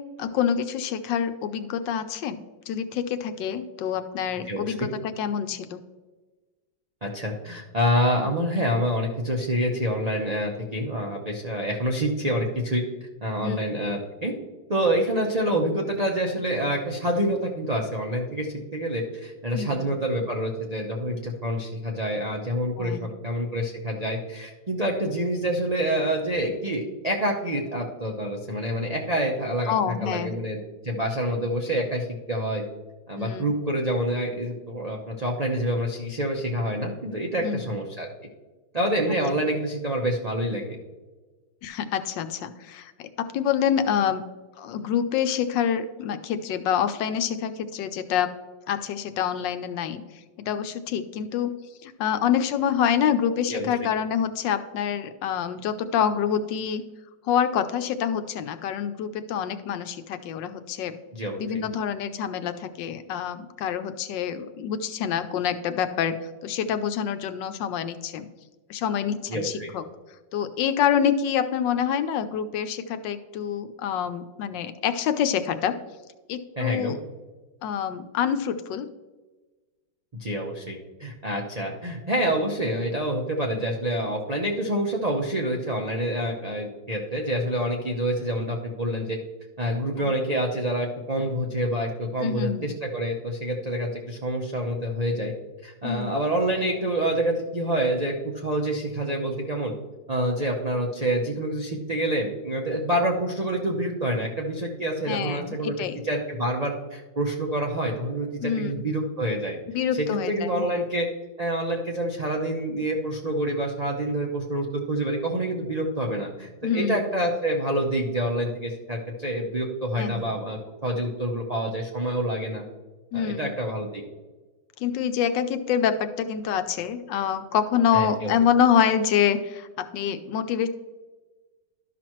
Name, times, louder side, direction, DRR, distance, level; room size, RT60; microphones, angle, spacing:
voice 1, 0.2-5.8 13.4-13.7 19.5-19.8 22.8-23.1 29.7-30.4 33.2-33.5 37.4-37.7 41.6-43.1 43.3-44.2 44.6-48.3 48.7-50.0 50.5-51.5 51.8-56.8 57.3-61.0 61.4-66.2 66.4-68.3 68.7-69.8 70.3-75.8 76.3-77.0 77.6-78.9 90.0-90.1 92.2-92.7 95.8-96.2 105.1-106.0 108.4-108.8 109.7-110.8 116.6-117.1 120.0-120.3 123.1-123.5 124.8-130.7, left 8 dB, 75° left, 9 dB, 1.2 m, -26 dB
voice 2, 4.5-4.9 7.0-12.8 13.2-14.3 14.7-30.6 30.8-32.6 33.1-38.1 38.7-40.6 53.5-53.7 61.1-61.6 69.3-69.7 76.6-76.9 80.2-89.2 89.6-95.3 95.6-99.7 100.1-105.7 106.0-109.6 109.9-111.1 111.4-122.6 123.1-124.0 127.9-128.3, right 1 dB, 75° right, -1 dB, 0.3 m, -27 dB
12.0 x 6.0 x 3.0 m, 1.2 s
omnidirectional pair, 2.1 m